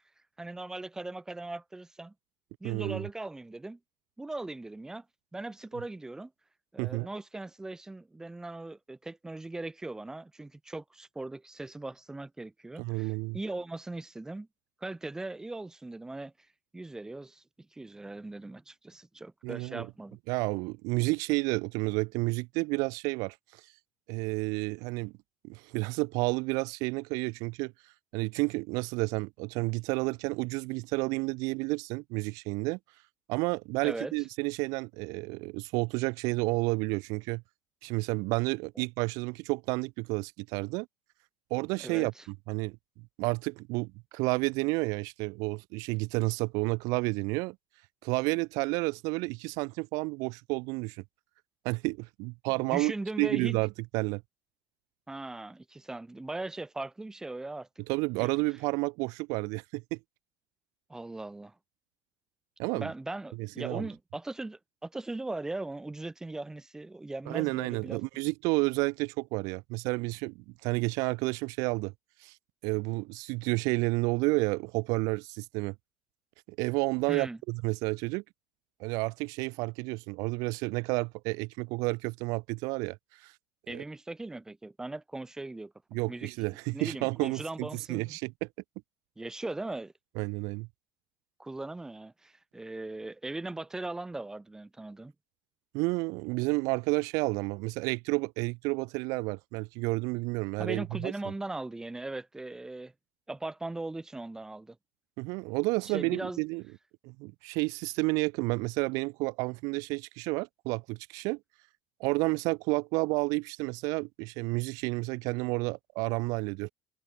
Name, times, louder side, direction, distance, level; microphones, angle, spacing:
voice 1, 0.4-2.1 2.6-3.8 4.2-5.0 5.3-6.3 6.7-14.5 14.8-16.3 16.7-17.4 17.7-20.2 33.8-34.1 38.8-38.9 41.8-42.3 52.5-53.6 55.1-57.7 58.2-58.3 60.9-61.5 62.7-68.0 77.1-77.4 83.7-85.7 86.0-86.3 86.7-88.2 89.2-89.9 91.4-95.1 100.6-102.9 103.3-104.8 105.8-106.4, right 2 dB, 10° right, 2.6 m, -39 dB
voice 2, 2.6-3.1 6.8-7.1 12.8-13.4 19.4-19.9 20.3-23.6 24.1-25.1 25.4-27.7 28.1-32.8 33.3-37.4 37.8-40.9 41.5-42.1 42.5-42.8 43.2-47.5 48.0-51.0 51.6-54.2 57.9-60.0 62.6-62.9 63.6-63.9 67.3-71.9 72.2-72.3 72.6-75.7 76.5-78.2 78.8-83.3 83.7-83.8 85.9-88.5 90.2-90.7 95.7-101.1 105.2-106.6 107.0-111.4 112.0-116.7, right 27 dB, 85° right, 1.3 m, -31 dB
cardioid pair, 130°, 6 cm